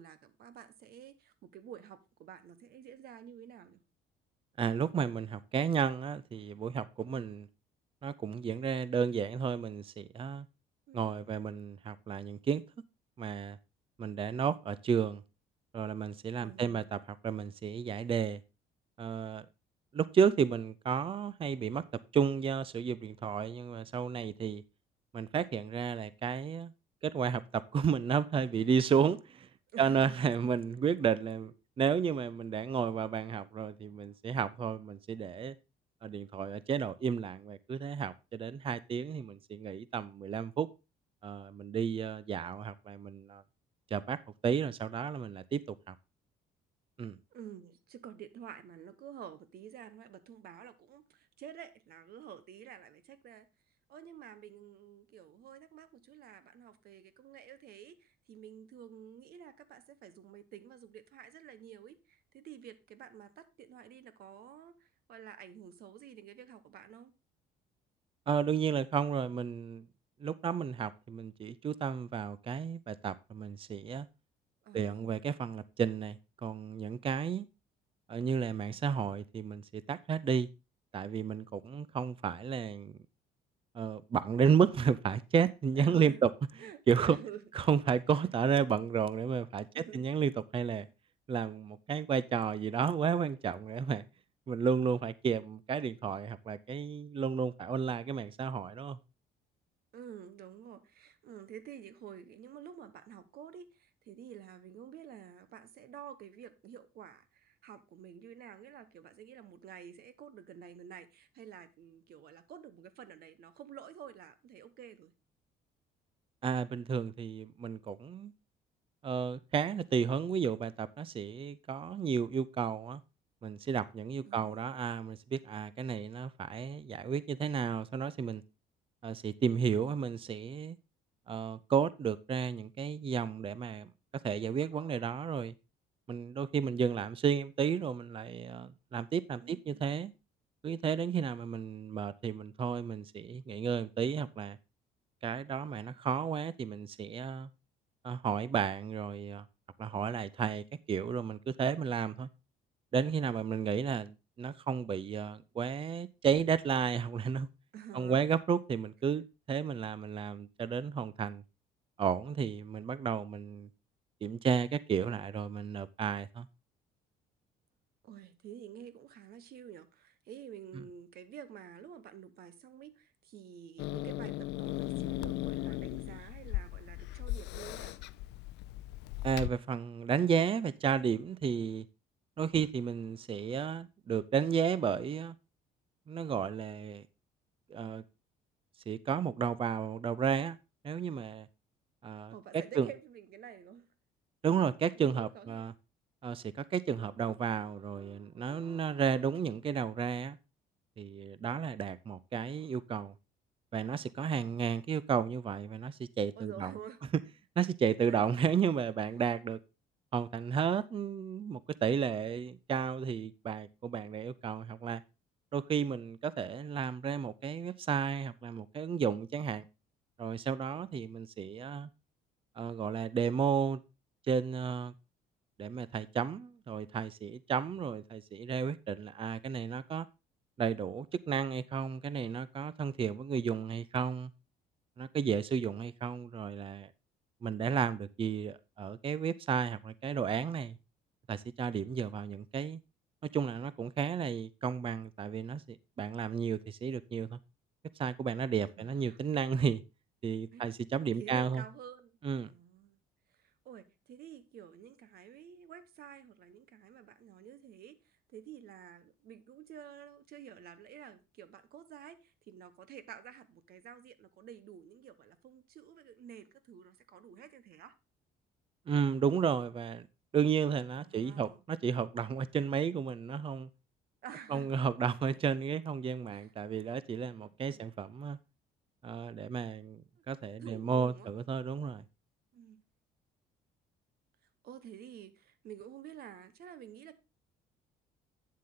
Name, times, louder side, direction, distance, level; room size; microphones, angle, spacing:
voice 1, 0.0-3.8 7.1-7.3 10.9-11.3 16.4-16.9 29.7-30.3 31.4-31.5 47.3-53.5 53.9-67.1 74.6-75.1 85.7-86.2 86.6-87.8 88.1-88.3 89.7-90.2 99.9-115.1 124.2-124.7 139.4-139.9 157.7-158.2 159.1-159.2 168.0-178.1 192.3-193.9 194.9-195.7 204.2-204.6 206.3-207.0 208.0-208.2 248.8-249.2 250.5-250.7 251.2-253.0 253.3-267.9 270.9-271.6 274.2-274.7 275.2-275.3 276.3-276.5 277.7-278.1 280.6-281.3 282.5-282.8 284.6-287.2, right 9 dB, 65° right, 1.1 m, -50 dB
voice 2, 4.6-7.5 8.0-10.5 10.9-12.6 13.2-13.6 14.0-15.2 15.7-18.4 19.0-19.5 19.9-21.8 22.1-24.6 25.1-26.7 27.0-29.5 29.8-35.5 36.0-40.7 41.2-43.4 43.9-45.6 45.9-46.0 47.0-47.2 68.3-69.8 70.2-74.1 74.7-77.5 78.1-80.5 80.9-83.0 83.7-86.3 86.9-87.2 87.5-90.9 91.3-94.0 94.5-99.0 116.4-118.3 119.0-123.0 123.4-128.4 129.0-130.8 131.3-133.9 134.2-135.5 136.1-140.1 140.6-144.6 145.2-147.5 148.0-149.4 149.8-152.3 152.9-157.5 157.9-161.4 162.0-163.7 164.2-166.5 179.2-181.9 182.4-185.3 186.1-187.0 187.7-188.0 188.9-190.6 190.8-191.5 192.0-192.9 194.4-195.7 196.2-200.4 201.0-203.1 203.7-206.7 207.6-209.6 210.1-215.0 215.5-219.7 220.2-221.9 222.6-223.8 224.3-224.9 225.6-230.1 230.6-234.3 235.0-236.9 237.4-240.8 241.3-242.8 243.2-247.4 248.0-249.8 250.2-251.6 252.2-252.5 268.9-270.1 270.3-273.7 274.5-278.4 279.0-282.0, right 7 dB, 30° right, 0.5 m, -32 dB
Growling / Hiss, 173.8-179.5, left 17 dB, 80° left, 0.4 m, -37 dB
9.5 x 7.4 x 3.6 m
cardioid pair, 110°, 17 cm